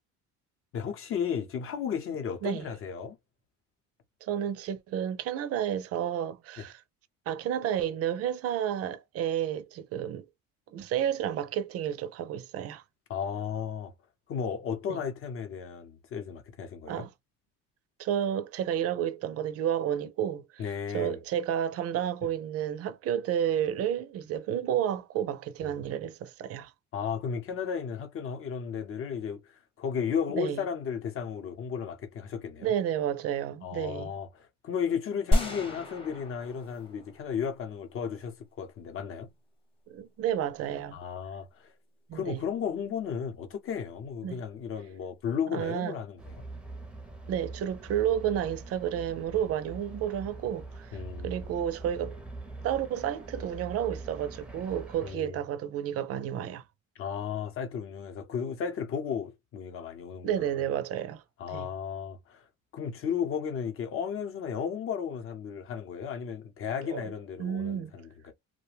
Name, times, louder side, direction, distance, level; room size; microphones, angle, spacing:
voice 1, 0.7-3.2 13.1-13.9 14.3-17.1 20.6-21.2 25.6-25.8 26.9-32.7 33.6-39.3 40.9-41.7 42.1-46.2 50.9-51.5 55.0-55.4 57.0-60.7 61.4-62.5 62.7-68.3, left 7 dB, 45° left, 0.7 m, -34 dB
voice 2, 4.2-6.8 7.3-10.3 10.7-12.8 14.9-15.0 16.9-17.1 18.0-20.6 20.9-26.7 30.3-30.6 32.6-34.1 39.9-41.0 42.1-42.4 44.2-44.4 45.5-45.9 47.3-51.0 51.2-52.2 52.6-56.6 60.2-61.2 61.5-61.7 66.9-67.1 67.4-67.9, right 10 dB, 50° right, 0.5 m, -31 dB
sound 1, 35.3-37.6, equal, 20° left, 0.9 m, -30 dB
sound 2, 46.2-55.2, right 2 dB, 5° right, 0.5 m, -43 dB
2.4 x 2.1 x 3.2 m
cardioid pair, 130°, 30 cm